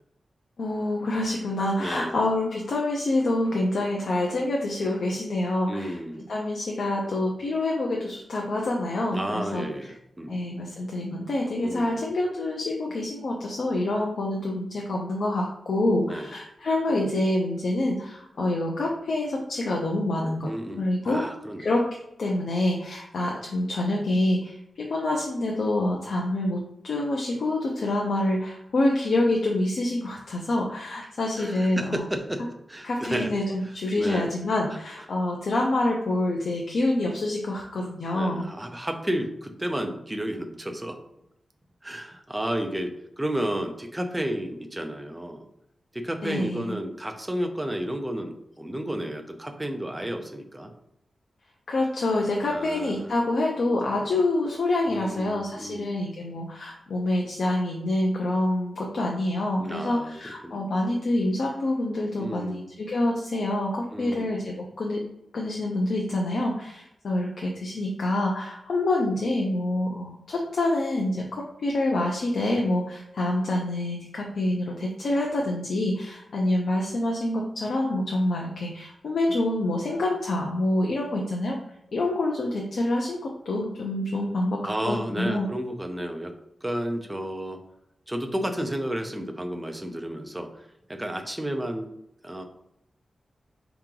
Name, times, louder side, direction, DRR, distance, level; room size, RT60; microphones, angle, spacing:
voice 1, 0.6-6.0 6.3-9.7 10.3-21.2 21.6-21.9 22.2-32.1 32.8-38.5 46.2-46.7 51.7-65.0 65.3-81.6 81.9-85.5, left 1 dB, 60° left, -1 dB, 0.6 m, -27 dB
voice 2, 1.8-2.2 5.7-6.3 9.1-10.4 11.6-12.0 16.1-16.3 20.4-21.6 31.4-32.4 32.7-33.3 34.0-34.3 38.1-41.0 41.8-45.4 45.9-50.7 52.4-53.1 54.9-55.9 59.6-60.2 60.4-60.8 62.2-62.7 63.9-64.3 84.6-86.3 86.6-87.6 88.1-90.6 90.9-91.9 92.2-92.4, right 1 dB, 10° right, 5 dB, 0.5 m, -32 dB
4.8 x 3.0 x 3.7 m, 0.79 s
wide cardioid pair, 165°, 0 cm